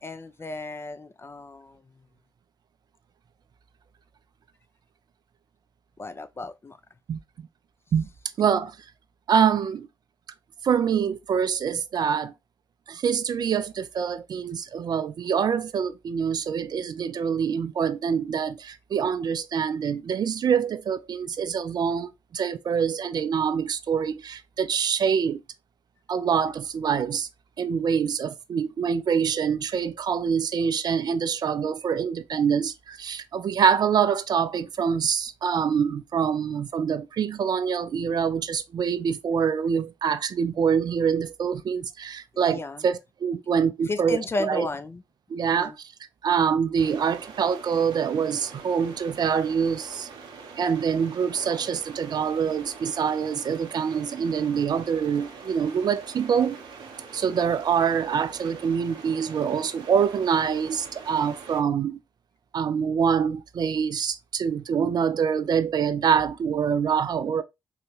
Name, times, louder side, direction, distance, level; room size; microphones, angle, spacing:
voice 1, 0.0-1.8 6.0-6.8 42.4-42.9 43.9-45.0 45.5-45.8, left 3 dB, 25° left, 0.5 m, -34 dB
voice 2, 7.1-7.5 7.9-8.1 8.4-8.8 9.3-9.9 10.6-12.3 12.9-25.4 26.1-27.3 27.6-44.7 45.3-45.9 46.2-50.1 50.6-56.6 57.1-62.0 62.5-67.4, right 7 dB, 50° right, 0.4 m, -25 dB
sound 1, 46.8-61.6, right 5 dB, 70° right, 0.8 m, -44 dB
3.9 x 2.2 x 3.1 m
hypercardioid pair, 40°, 9 cm